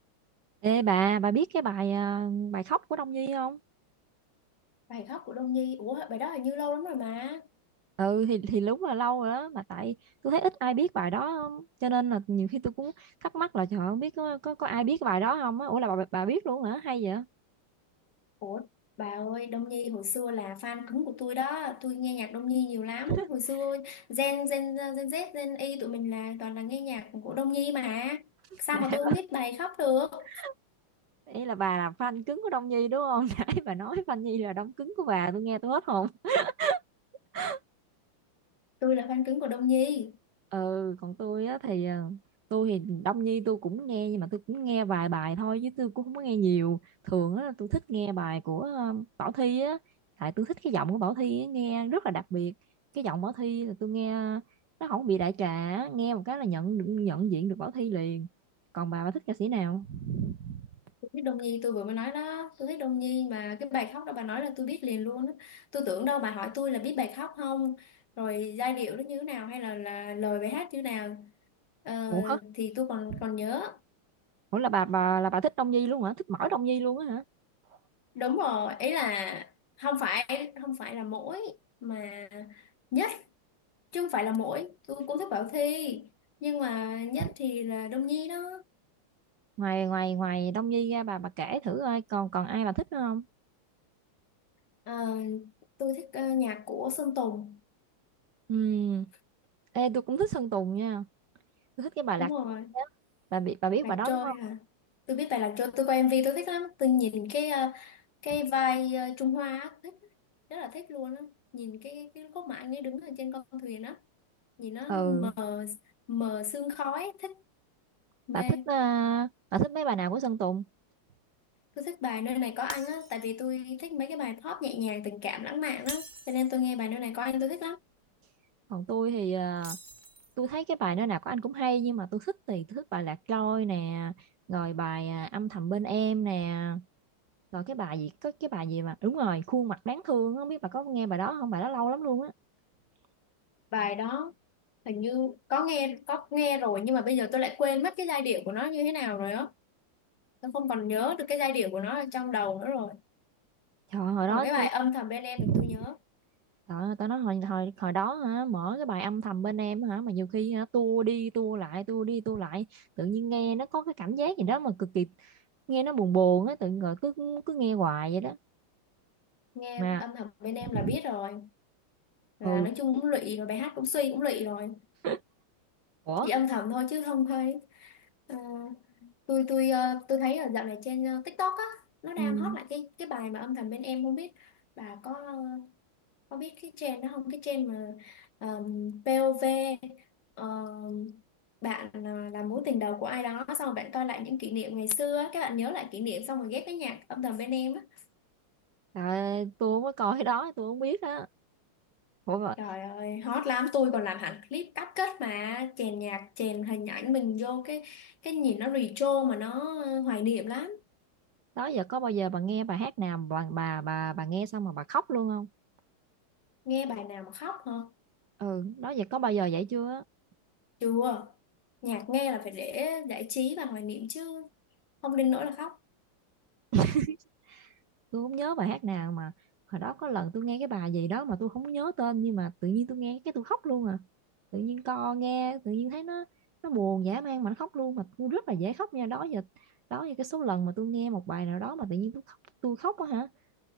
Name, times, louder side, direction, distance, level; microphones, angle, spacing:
voice 1, 0.6-3.6 8.0-10.0 10.2-17.3 23.1-23.3 28.7-29.2 30.4-30.5 31.3-36.8 37.3-37.6 40.5-42.2 42.5-46.8 47.0-49.8 50.2-52.5 52.9-54.4 54.8-58.3 58.7-60.6 72.1-72.4 73.1-73.2 74.5-77.2 87.2-87.3 89.6-93.3 98.5-99.1 99.7-101.1 101.8-102.3 102.7-102.9 103.3-104.4 114.9-115.3 118.3-120.7 128.7-129.8 130.4-134.1 134.5-136.8 137.5-142.3 153.9-154.7 155.4-155.9 156.7-165.3 165.7-168.4 169.8-170.0 170.6-171.0 172.4-172.7 175.0-175.2 176.1-176.3 182.2-182.6 198.9-201.3 202.3-202.6 211.6-215.5 218.4-220.0 226.7-227.2 227.5-227.7 228.1-229.3 229.7-234.0 234.5-236.3 236.6-239.5 239.9-242.2 242.6-243.3, right 7 dB, 55° right, 1.8 m, -30 dB
voice 2, 4.9-7.5 18.4-18.7 19.0-28.2 28.6-30.3 38.8-40.1 61.1-71.3 71.8-73.8 78.1-79.5 79.8-82.6 82.9-83.2 83.9-86.1 86.4-88.6 94.9-95.5 95.8-97.6 102.2-102.7 103.8-104.6 105.1-110.0 110.5-114.0 114.6-115.8 116.1-117.4 118.3-118.6 121.8-127.8 143.7-144.3 144.9-149.5 150.4-153.0 154.3-155.9 169.6-171.5 172.4-174.8 176.2-178.0 178.3-184.5 184.8-185.7 186.3-190.0 190.4-191.2 191.6-197.9 202.6-210.8 216.7-217.9 220.8-221.3 221.8-224.5 225.0-225.8, left 8 dB, 55° left, 1.6 m, -32 dB
Shatter, 122.7-123.5 123.9-124.1 125.7-126.6 129.6-130.5, right 2 dB, 20° right, 3.2 m, -44 dB
omnidirectional pair, 2.4 m